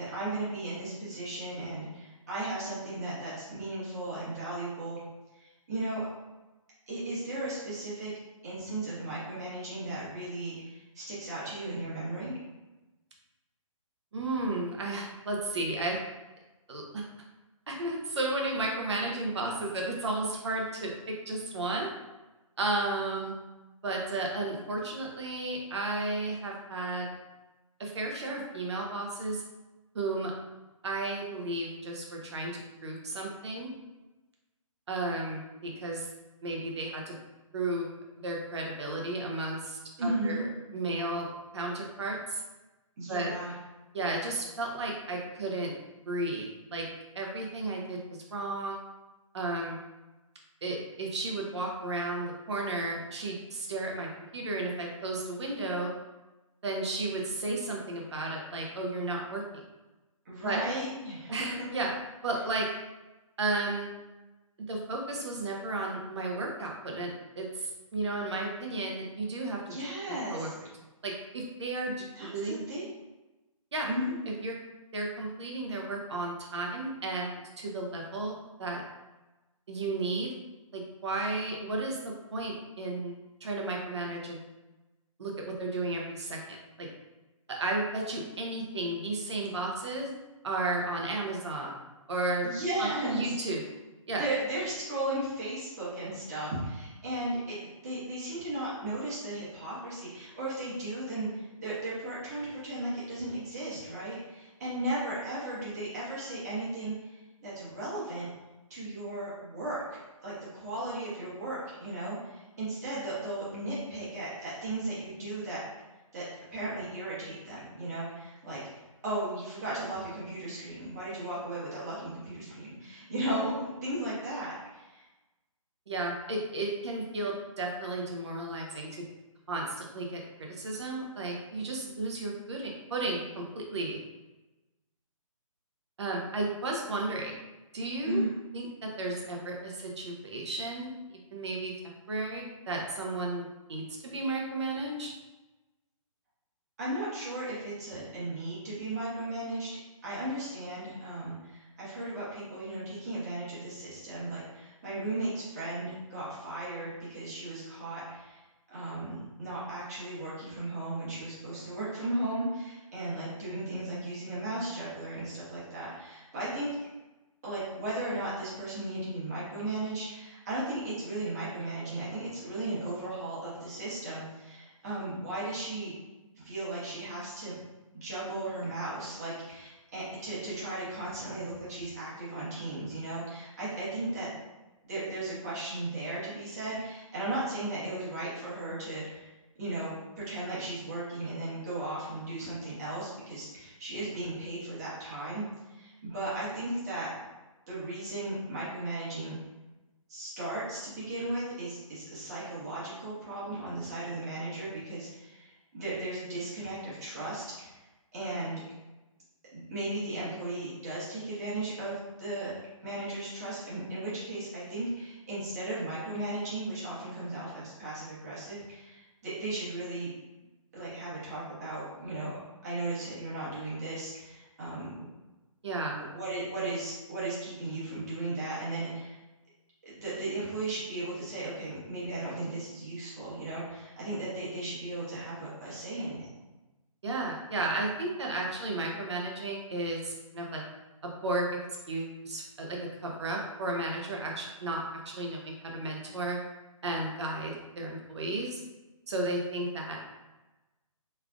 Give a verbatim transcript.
I'm gonna be in this position and I have something that that's meaningful and valuable. You know, i- is there a specific instance of micromanaging that really sticks out to you in your memory? Mm, I let's see, I've I've had so many micromanaging bosses that it's almost hard to pick just one. Um, but, uh, unfortunately, I have had a fair share of female bosses whom I believe just were trying to prove something, um, because maybe they had to prove their credibility amongst Mhm. other male counterparts. But Yeah. yeah, it just felt like I couldn't breathe. Like everything I did was wrong. Um, it, if she would walk around the corner, she'd stare at my computer, and if I closed the window, then she would say something about it, like, "Oh, you're not working." But Right. yeah, but like, um, the focus was never on my work output, and it's, you know, in my opinion, you do have to treat your Yes. coworkers like if they are d- That's the doing, thing. yeah, Mhm. if you're they're completing their work on time and to the level that you need, like why what is the point in trying to micromanage and look at what they're doing every second? Like I I bet you anything these same bosses are on Amazon or watching Yes. YouTube. Yeah. They're they're scrolling Facebook and stuff, and it they they seem to not notice the hypocrisy, or if they do, then they're they're per trying to pretend like it doesn't exist, right? And never, ever do they ever say anything that's relevant to your work, like the quality of your work, you know? Instead, they'll they'll nitpick at at things that you do that that apparently irritate them, you know? Like, "Oh, you forgot to lock your computer screen. Why did you walk away without locking your computer screen?" You know, things like that. Yeah, it it can feel definitely demoralizing to constantly get criticism, like, you just lose your footing footing completely. Um, I was wondering, do you Mhm. think that there's ever a situation, even maybe temporary, that someone needs to be micromanaged? I'm not sure if it's a, a need to be micromanaged. I understand. Um, I've heard about people, you know, taking advantage of the system. Like my roommate's friend got fired because she was caught um, not actually working from home when she was supposed to work from home, and like doing things like using a mouse juggler and stuff like that. But I think like whether or not this person needed to be micromanaged, I don't think it's really micromanaging. I think it's really an overhaul of the system. Um, why does she feel like she has to juggle her mouse like eh, to to try to constantly look like she's active on Teams, you know? I I think that there there's a question there to be said, and I'm not saying that it was right for her to, you know, pretend like she's working and then go off and do something else because she is being paid for that time. But I think that the reason micromanaging starts to begin with is is a psychological problem on the side of the manager because there, there's a disconnect of trust, and maybe the employee does take advantage of the manager's trust, in, in which case I think instead of micromanaging, which often comes off as passive aggressive, they, they should really like have a talk about, you know, I notice that you're not doing this. um, Yeah. what is what is what is keeping you from doing that? And then the the employee should be able to say, okay, m- maybe I don't think this is useful, you know. I think that they, they should be able to have a, a say in it. Yeah, yeah, I think that actually micromanaging is kind of like a poor excuse, uh, like a cover up for a manager actually not actually knowing how to mentor and guide their employees. So they think that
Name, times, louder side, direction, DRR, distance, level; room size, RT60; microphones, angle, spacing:
voice 1, 0.0-5.0 5.3-6.0 6.9-8.1 8.4-12.4 40.0-40.5 43.0-43.5 60.2-61.7 69.7-70.5 72.1-72.8 73.9-74.1 92.4-93.3 94.2-108.3 108.7-115.6 116.1-116.2 116.5-118.6 119.0-125.0 138.1-138.3 146.8-149.7 150.0-158.4 158.7-166.7 167.4-175.9 176.4-177.6 177.9-184.3 184.9-189.3 189.6-195.4 195.7-197.1 197.7-199.4 200.1-207.8 208.1-208.5 209.5-212.5 212.8-220.1 220.7-225.1 225.9-229.2 229.8-236.3, right 2 dB, 30° right, -8 dB, 1.3 m, -36 dB
voice 2, 14.1-16.0 16.7-17.0 17.7-21.9 22.6-23.3 23.8-27.1 27.8-29.4 29.9-30.3 30.8-33.7 34.9-36.1 36.4-37.1 37.5-37.9 38.2-40.5 40.7-42.4 43.1-43.3 43.9-45.7 46.1-46.9 47.1-48.0 48.3-48.8 49.3-49.8 50.6-55.9 56.6-59.6 60.4-60.6 61.3-61.9 62.2-62.7 63.4-63.9 64.7-69.7 70.3-70.5 71.0-72.0 72.3-72.6 73.7-73.9 74.3-74.5 74.9-77.3 77.6-78.8 79.7-80.3 80.7-83.2 83.4-84.4 85.2-86.9 87.5-90.1 90.4-91.7 92.1-92.5 92.8-93.6 94.1-94.2 125.9-129.0 129.5-134.0 136.0-137.4 137.7-138.2 138.5-145.1 225.6-225.9 237.0-240.7 241.0-241.6 241.9-246.4 246.8-248.6 249.1-250.0, right 2 dB, 50° right, 0 dB, 0.8 m, -33 dB
3.6 x 3.3 x 2.4 m, 1.1 s
hypercardioid pair, 170°, 18 cm